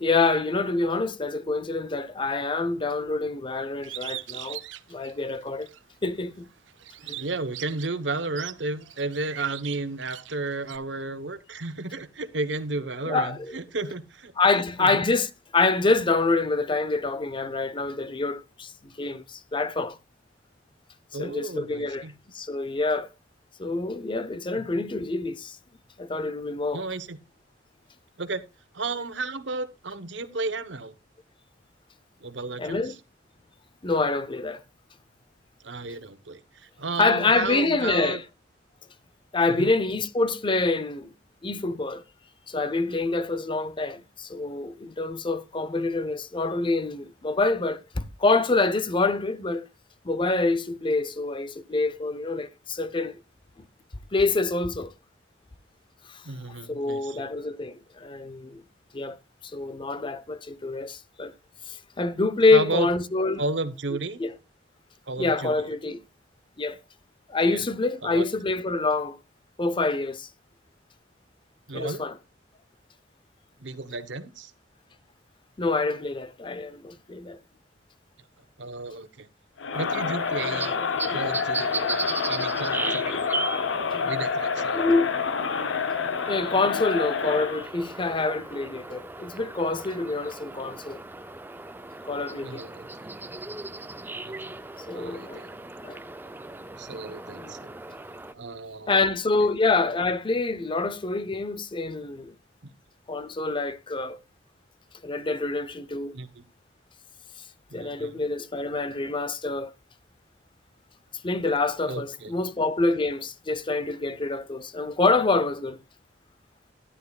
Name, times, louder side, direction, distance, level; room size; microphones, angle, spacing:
voice 1, 0.0-4.6 4.9-5.7 6.0-6.5 7.1-7.2 13.1-13.6 14.4-20.0 21.2-22.0 22.3-23.1 23.6-25.6 26.0-26.8 32.6-32.9 33.8-34.6 37.0-38.2 39.3-41.1 41.4-42.0 42.5-49.6 50.0-53.2 54.1-54.9 56.1-56.2 56.7-58.6 58.9-59.2 59.5-61.3 61.7-63.4 64.2-64.3 65.2-66.0 66.6-66.8 67.3-69.2 69.6-70.3 71.7-72.1 75.6-77.4 84.7-85.2 86.3-91.0 92.0-92.6 94.9-95.4 95.8-96.0 97.4-97.5 98.9-102.4 103.1-104.2 105.0-106.2 107.7-109.7 111.2-115.8, left 3 dB, 25° left, 0.6 m, -26 dB
Bird, 3.8-5.8 6.3-10.8, right 14 dB, 90° right, 0.6 m, -41 dB
voice 2, 7.0-14.3 14.8-14.9 21.1-22.1 24.5-24.8 26.7-27.2 28.2-28.4 28.7-30.9 32.2-33.0 35.6-38.2 39.6-39.7 56.2-57.3 62.5-62.9 63.4-64.2 65.1-65.7 67.4-67.6 68.0-68.3 71.7-72.0 73.6-74.5 78.6-79.3 79.7-80.7 81.1-83.2 84.0-84.8 92.4-93.1 94.2-94.6 94.9-95.5 96.8-97.7 98.3-99.0 102.6-102.7 106.1-106.4 107.7-108.2 111.9-112.3, right 3 dB, 70° right, 1.1 m, -33 dB
Crowd, 79.6-87.7, left 6 dB, 90° left, 0.8 m, -28 dB
sound 1, 79.7-98.3, right 3 dB, 10° right, 0.5 m, -37 dB
13.0 x 11.0 x 2.4 m
head